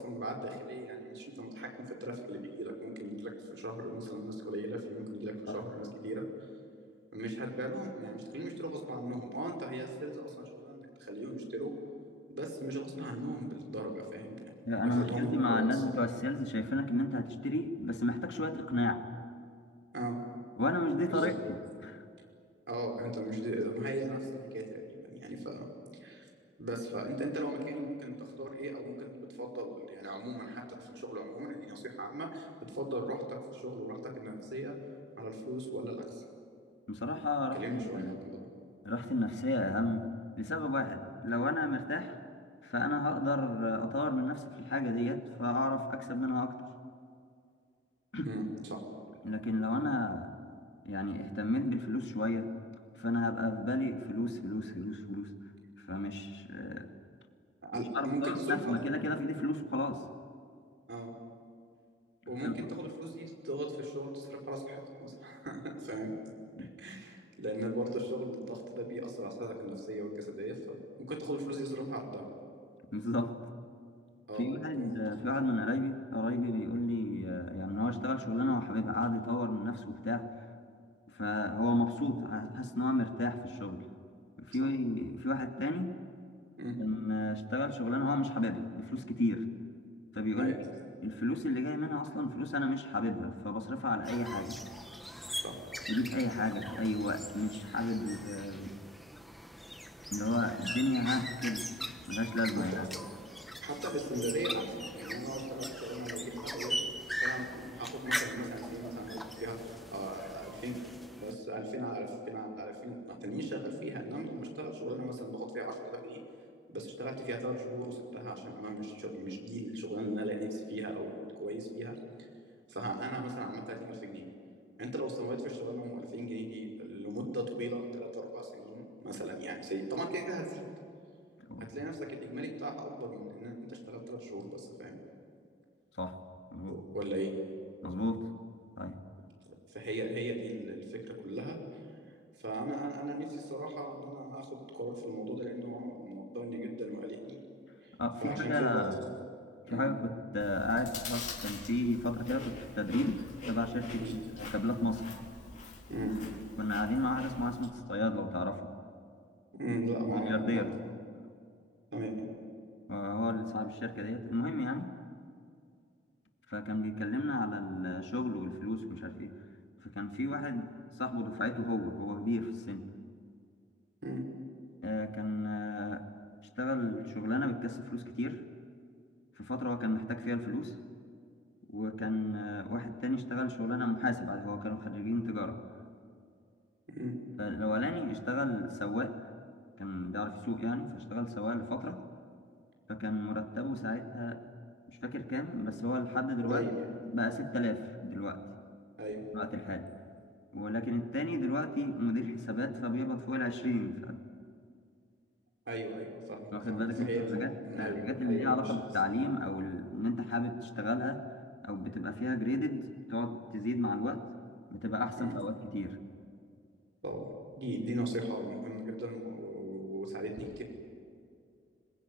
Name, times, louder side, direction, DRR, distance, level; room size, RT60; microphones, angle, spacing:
voice 1, 0.0-1.7 2.0-6.3 7.1-11.7 12.3-14.4 14.8-15.8 19.9-20.2 21.0-21.3 22.7-25.7 26.0-26.3 26.6-34.7 35.2-36.2 37.5-38.5 48.3-48.4 48.7-48.8 57.6-58.7 60.9-61.1 62.3-66.1 66.6-70.8 71.1-72.3 74.3-75.0 86.6-86.7 90.4-90.6 95.4-95.5 102.6-102.7 103.6-106.8 107.2-109.6 109.9-116.2 116.7-121.9 122.7-124.3 124.8-130.6 131.7-135.0 136.7-137.3 139.7-141.6 142.4-147.4 148.2-149.1 149.7-149.9 154.0-154.1 155.9-156.1 159.5-160.7 161.9-162.2 174.0-174.2 186.9-187.1 196.4-197.0 199.0-199.2 205.7-208.6 215.2-215.4 217.0-217.3 217.6-220.6, right 1 dB, 75° right, 3 dB, 5.3 m, -38 dB
voice 2, 14.6-19.0 20.6-22.0 36.9-38.2 38.8-40.0 40.4-42.2 42.6-46.5 48.1-48.3 49.2-50.3 50.8-52.5 53.0-55.3 55.9-56.9 57.9-60.0 62.3-62.5 66.6-66.7 72.9-73.3 74.4-80.3 81.1-83.8 84.4-85.9 86.8-89.4 90.1-90.5 91.0-94.6 95.9-98.7 100.1-101.7 102.1-102.9 131.4-131.7 136.0-136.1 136.5-136.8 137.8-138.2 138.8-139.0 148.0-149.0 149.7-154.0 154.4-155.0 156.6-158.7 160.1-160.8 162.9-164.9 166.5-169.3 169.8-170.7 171.0-172.8 174.8-176.0 176.6-178.4 179.4-180.7 181.7-185.6 187.4-189.1 189.8-192.0 192.9-194.4 195.0-196.6 197.1-198.4 199.3-199.9 200.5-204.2 206.5-207.5 207.8-211.2 211.6-212.8 213.1-214.2 214.7-216.0, left 2 dB, 85° left, 5 dB, 2.3 m, -33 dB
sound 1, 94.0-111.3, equal, ahead, 1.1 m, -41 dB
Chewing mastication, 150.4-157.7, left 4 dB, 45° left, 4.5 m, -45 dB
25.5 x 22.5 x 9.7 m, 2.3 s
head